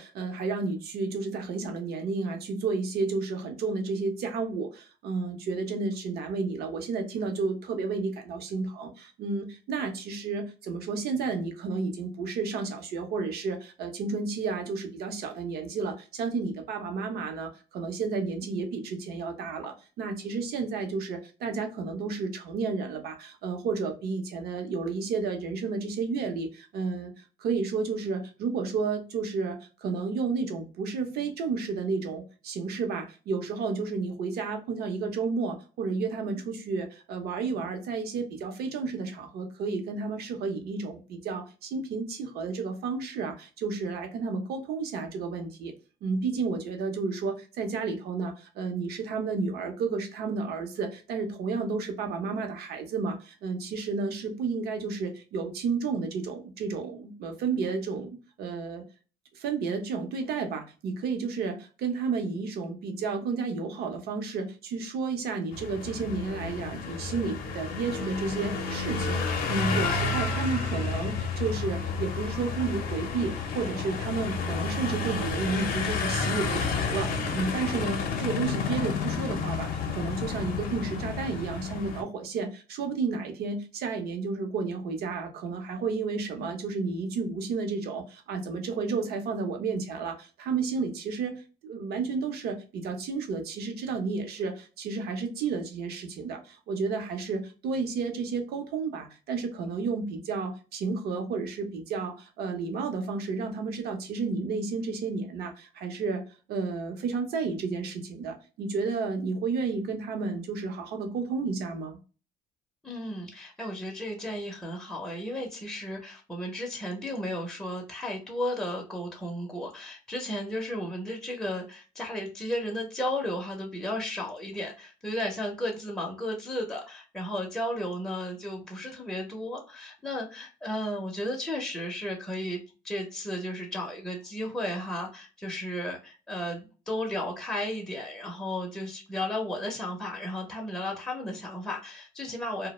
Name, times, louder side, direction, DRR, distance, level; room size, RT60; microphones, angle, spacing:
voice 1, 0.0-45.7 46.0-58.8 59.3-69.2 69.5-106.2 106.5-112.0, right 4 dB, 70° right, 5 dB, 0.7 m, -32 dB
sound 1, 65.5-82.0, left 4 dB, 60° left, 0.6 m, -31 dB
voice 2, 112.8-142.7, left 1 dB, 5° left, -1 dB, 0.5 m, -34 dB
2.2 x 2.0 x 2.9 m, 0.34 s
cardioid pair, 110°, 17 cm